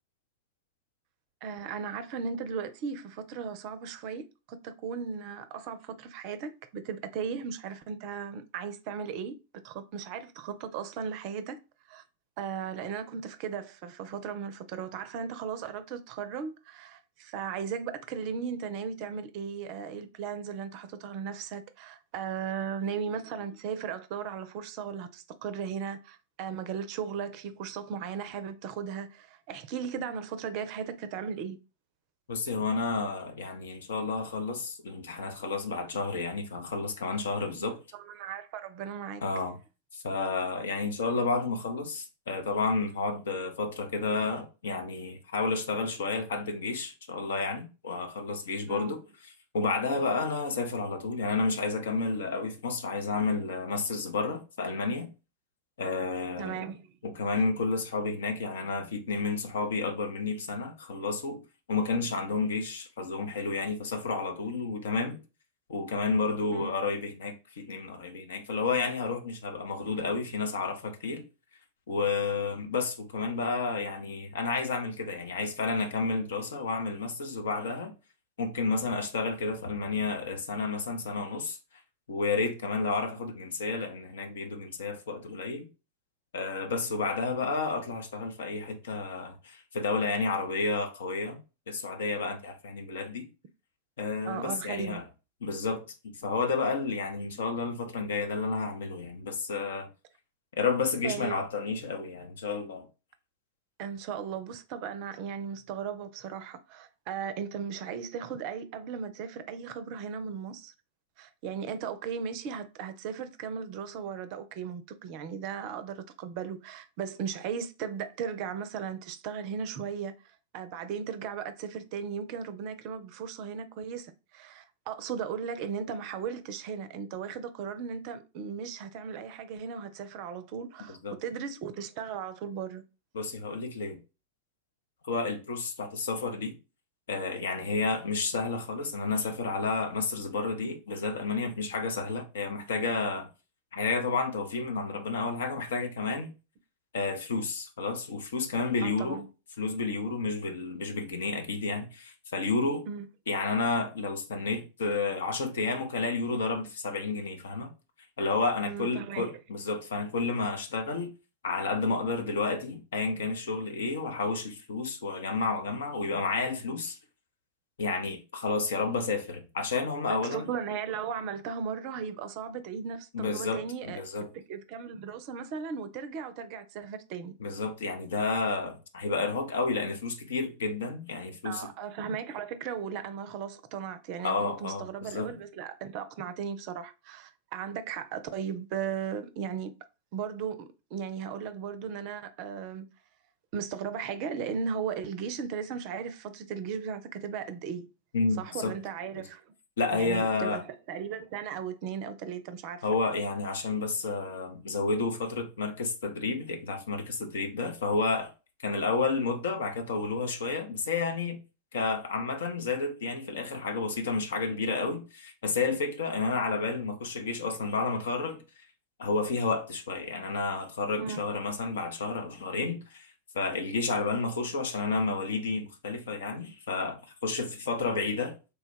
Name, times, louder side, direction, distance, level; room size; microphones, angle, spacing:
voice 1, 1.4-11.6 11.9-12.0 12.4-31.6 37.5-39.2 48.7-49.0 56.3-57.0 66.5-66.7 94.3-95.0 101.0-101.4 103.8-110.7 111.2-120.1 120.5-132.8 148.8-149.3 152.9-153.1 158.6-159.3 170.1-174.0 174.3-177.3 181.4-189.7 190.1-192.9 193.5-197.9 198.4-199.5 199.9-202.9 221.0-221.2, right 7 dB, 45° right, 0.4 m, -36 dB
voice 2, 32.3-37.8 39.2-39.6 39.9-49.0 49.5-55.1 55.8-56.7 57.0-61.4 61.7-65.2 65.7-71.2 71.9-77.9 78.4-81.6 82.1-85.7 86.3-91.4 91.7-93.3 94.0-95.0 95.4-99.9 100.6-102.9 130.9-131.2 133.1-134.0 135.0-136.5 137.1-143.3 143.7-146.3 146.9-149.2 149.6-152.9 153.3-157.7 158.2-161.1 161.4-167.0 167.8-170.5 173.1-174.3 177.4-181.7 184.2-185.4 198.1-198.8 199.2-199.3 199.8-200.6 202.8-208.3 208.6-211.4 211.7-218.4 219.0-223.1 223.3-228.4, left 4 dB, 65° left, 0.7 m, -31 dB
3.3 x 2.2 x 4.3 m
figure-of-eight pair, 90°, 0 cm